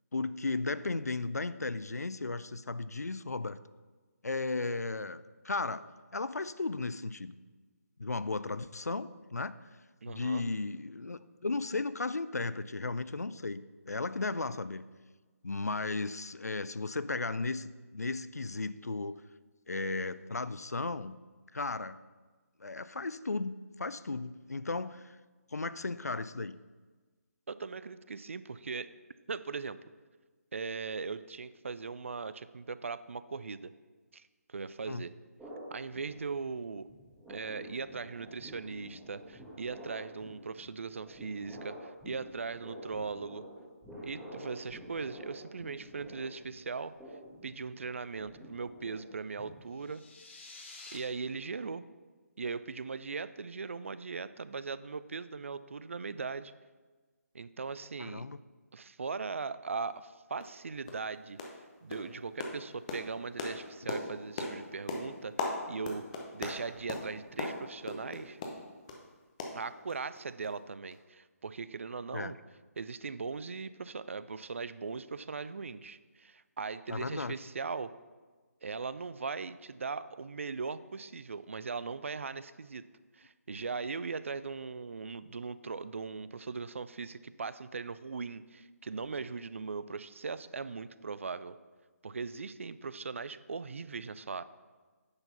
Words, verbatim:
Porque dependendo da inteligência, eu acho que você sabe disso, Roberto, é... cara, ela faz tudo nesse sentido. De uma boa tradução, né? Uhum. De... Eu não sei no caso de intérprete, realmente eu não sei. É ela que deve lá saber. Mas é, se você pegar nesse, nesse quesito é, tradução, cara, é, faz tudo, faz tudo. Então, como é que você encara isso daí? Eu também acredito que sim, porque, por exemplo, é, eu tinha que fazer uma. Eu tinha que me preparar para uma corrida que eu ia fazer. Hum. Ao invés de eu é, ir atrás de um nutricionista, ir atrás de um professor de educação física, ir atrás do nutrólogo e fazer essas coisas, eu simplesmente fui na inteligência artificial, pedi um treinamento pro meu peso, pra minha altura, e aí ele gerou. E aí eu pedi uma dieta, ele gerou uma dieta baseada no meu peso, na minha altura e na minha idade. Então, assim, Caramba. fora a facilidade de, de qualquer pessoa pegar uma inteligência artificial e fazer esse tipo de pergunta, e eu deixar de ir atrás de três profissionais, a acurácia dela também. Porque, querendo ou não, é. existem bons e profissionais, profissionais bons e profissionais ruins. A inteligência é artificial, ela não vai te dar o melhor possível, mas ela não vai errar nesse quesito. Já eu ir atrás de um, de um, de um professor de educação física que passe um treino ruim, que não me ajude no meu processo, é muito provável. Porque existem profissionais horríveis nessa área.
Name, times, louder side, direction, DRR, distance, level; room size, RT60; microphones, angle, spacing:
voice 1, 0.1-3.6 4.2-5.8 6.1-7.4 8.0-9.5 10.0-14.8 15.4-19.2 19.7-21.2 21.5-22.0 22.6-25.2 25.5-26.6 34.9-35.0 58.0-58.4 63.8-63.9 72.1-72.3 76.9-77.4, left 3 dB, 75° left, 15 dB, 0.4 m, -35 dB
voice 2, 10.0-10.4 27.5-28.9 29.3-29.8 30.5-33.7 34.1-35.1 35.7-36.9 37.3-43.5 44.0-46.9 47.4-50.0 50.9-51.8 52.4-56.5 57.3-58.3 58.7-61.4 61.8-66.1 66.3-68.4 69.5-72.4 72.8-77.9 78.6-82.9 83.1-91.6 92.0-94.4, right 4 dB, 50° right, 15 dB, 0.3 m, -39 dB
sound 1, 35.4-36.6 36.9-50.0, equal, 5° right, 1.4 m, -49 dB
sound 2, 49.7-51.0, left 3 dB, 45° left, 1.4 m, -50 dB
sound 3, 59.9-60.0 60.4-60.6 60.9-61.1 61.4-61.6 61.9-69.0 69.4-70.2 70.4-70.6 70.9-71.0, left 3 dB, 25° left, 0.9 m, -39 dB
9.6 x 4.5 x 5.7 m, 1.4 s
figure-of-eight pair, 145°, 9 cm